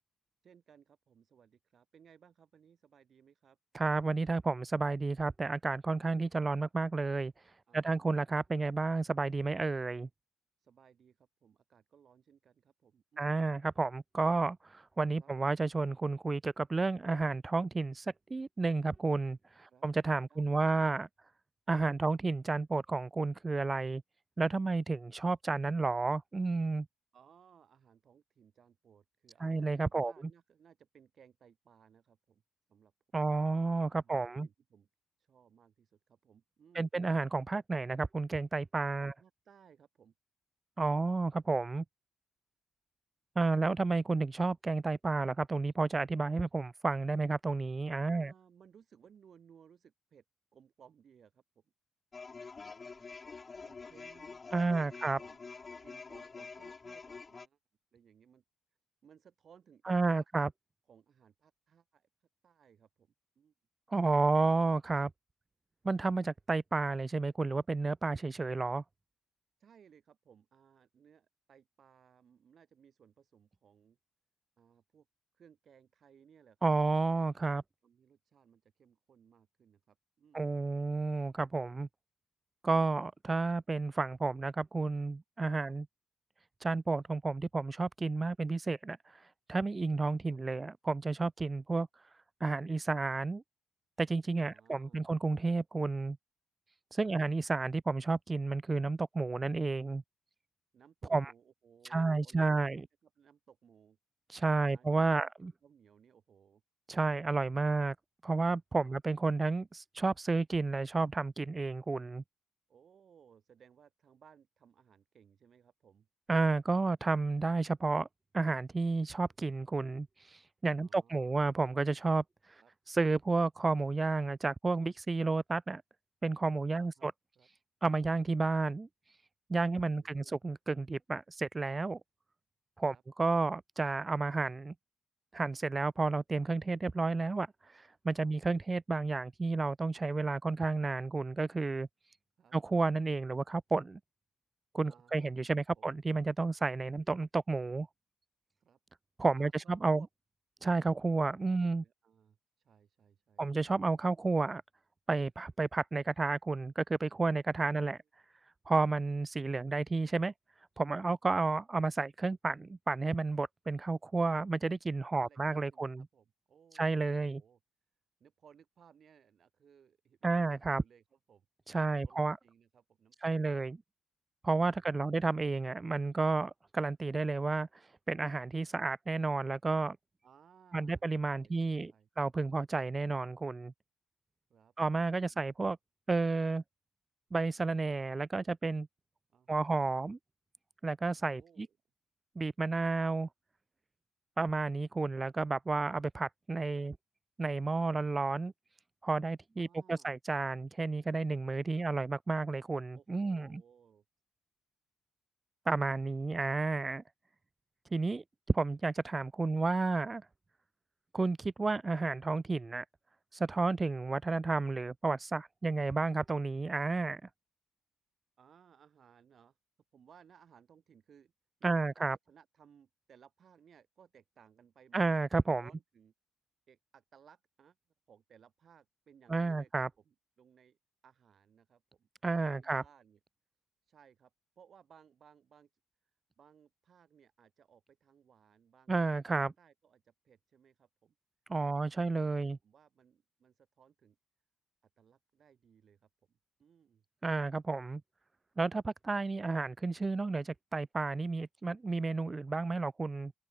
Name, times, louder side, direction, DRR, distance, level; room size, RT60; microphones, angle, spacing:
voice 1, 0.4-3.6 7.7-8.2 10.6-13.6 15.2-15.3 19.7-19.8 20.3-20.6 22.0-22.1 27.1-32.4 32.7-32.9 33.2-33.4 34.0-34.9 35.2-36.9 39.0-40.1 48.0-50.2 50.5-51.6 52.6-53.1 53.6-55.4 55.8-57.6 57.9-58.4 59.0-60.3 60.9-63.5 69.6-74.0 74.6-75.1 75.3-76.7 77.8-80.5 85.6-85.8 90.3-90.4 94.4-95.1 97.0-97.2 100.7-104.0 104.6-104.9 105.1-105.3 105.6-106.6 108.8-109.0 112.7-116.1 120.8-121.4 122.6-122.7 126.8-127.1 127.4-127.5 129.9-130.4 132.9-133.0 138.2-138.3 142.4-142.5 144.9-145.3 145.7-145.9 148.6-148.8 149.4-150.1 151.5-153.4 165.2-167.6 168.2-170.4 170.7-171.0 171.3-173.6 174.6-175.2 180.2-181.0 181.3-182.1 184.5-184.7 189.3-189.7 191.4-191.7 196.7-196.9 199.6-200.2 201.7-201.8 202.9-204.0 209.5-209.6 218.4-219.6 219.9-221.3 221.6-225.1 225.6-226.1 226.7-227.7 228.1-229.7 230.1-230.8 231.0-233.2 233.8-234.3 234.6-235.7 236.4-239.0 239.6-241.1 241.7-244.2 245.0-247.0, right 8 dB, 50° right, 6.5 m, -63 dB
voice 2, 3.7-7.3 7.7-10.1 13.2-21.1 21.7-24.0 24.4-26.9 29.4-30.1 33.1-34.5 36.7-39.1 40.8-41.8 43.4-48.3 54.5-55.2 59.9-60.5 63.9-65.1 65.8-68.8 76.6-77.6 80.3-81.9 82.6-85.9 86.6-89.2 89.5-91.9 92.4-93.4 94.0-96.2 96.9-100.0 101.1-101.3 101.9-102.8 104.3-105.5 106.9-108.0 108.2-112.2 116.3-118.1 118.3-122.2 122.9-125.8 126.2-127.1 127.8-128.9 129.5-132.0 132.8-134.7 135.3-137.5 137.7-141.9 142.5-144.0 144.7-147.9 149.2-150.1 150.6-151.8 153.4-154.6 155.1-158.0 158.7-160.3 160.8-166.1 166.7-167.4 170.2-170.8 171.7-172.4 173.2-173.8 174.4-177.7 178.1-180.0 180.7-183.7 184.8-185.8 186.1-186.6 187.3-188.9 189.5-190.2 190.8-191.7 192.4-193.3 194.4-196.9 197.4-198.5 199.0-203.6 205.7-207.0 207.9-210.3 211.1-212.8 213.3-217.2 221.6-222.2 224.9-225.6 229.3-229.9 232.2-232.8 238.9-239.5 241.5-242.6 247.2-248.0 248.6-253.3, right 3 dB, 20° right, 0.6 m, -31 dB
sound 1, 52.1-57.5, left 4 dB, 30° left, 0.6 m, -47 dB
open air
cardioid pair, 130°, 0 cm